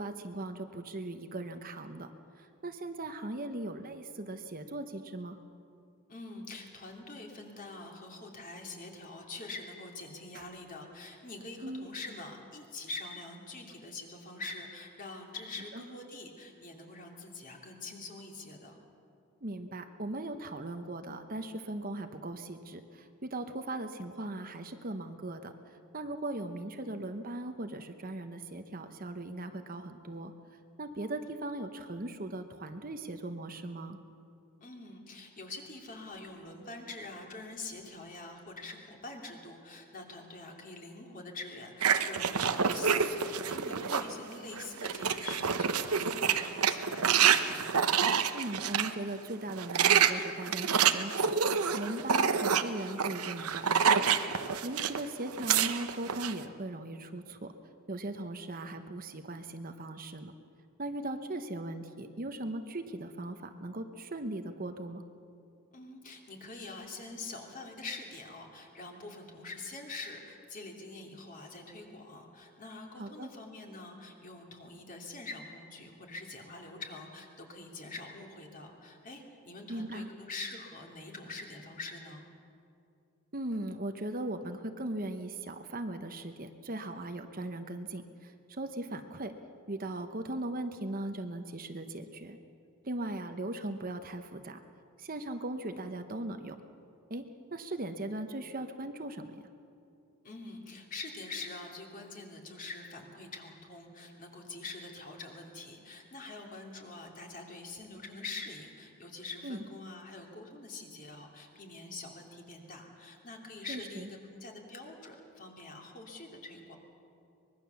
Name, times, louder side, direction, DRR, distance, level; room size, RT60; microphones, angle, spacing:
voice 1, 0.0-2.1 2.4-5.4 10.3-10.4 11.6-11.9 15.7-15.8 19.4-30.3 30.8-34.0 43.9-44.0 48.3-51.4 51.8-57.5 57.9-60.3 60.8-65.0 73.0-73.3 79.7-80.1 83.3-89.3 89.7-92.4 92.8-94.6 95.0-96.6 97.1-97.2 97.5-99.4 109.4-109.6 113.7-114.1, right 1 dB, 40° right, 7 dB, 1.0 m, -39 dB
voice 2, 6.1-18.8 34.6-47.7 65.7-82.3 100.2-116.8, left 3 dB, 40° left, 1 dB, 2.9 m, -45 dB
sound 1, 41.8-44.1 44.5-48.9 49.5-55.0 55.3-56.3, right 7 dB, 85° right, 1.0 m, -27 dB
24.0 x 20.5 x 7.1 m, 2.6 s
head